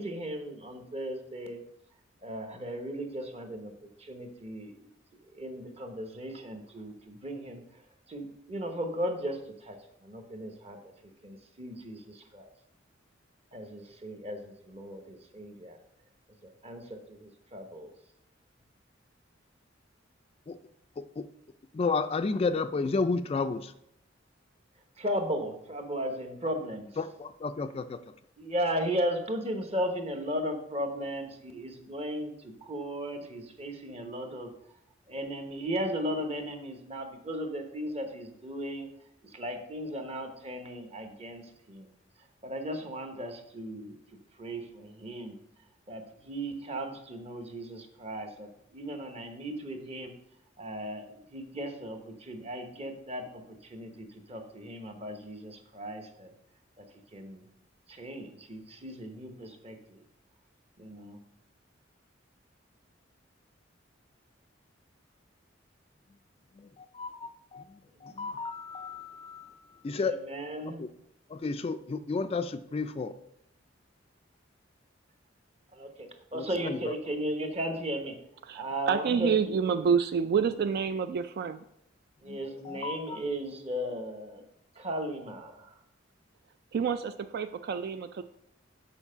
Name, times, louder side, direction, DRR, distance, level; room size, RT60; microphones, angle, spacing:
voice 1, 0.0-1.6 2.2-3.7 4.0-4.9 5.3-7.6 8.1-9.8 10.0-10.8 11.2-12.5 13.5-15.8 16.6-17.9 25.0-26.9 28.4-34.5 35.1-38.9 39.3-41.9 42.4-44.0 44.4-45.4 45.9-50.1 50.6-56.3 56.8-56.9 57.1-57.4 57.9-59.8 60.8-61.2 68.0-68.1 70.3-70.8 75.7-78.1 78.5-79.3 82.2-84.4 84.8-85.7, equal, 35° right, 5 dB, 1.0 m, -36 dB
voice 2, 21.7-23.7 27.0-28.0 66.6-70.2 70.7-70.9 71.3-73.1 76.3-76.9 82.3-82.4 82.6-83.2, left 4 dB, 30° left, 10 dB, 0.3 m, -32 dB
voice 3, 78.4-81.6 86.7-88.2, right 6 dB, 55° right, 10 dB, 0.3 m, -28 dB
7.2 x 4.5 x 5.5 m, 0.78 s
head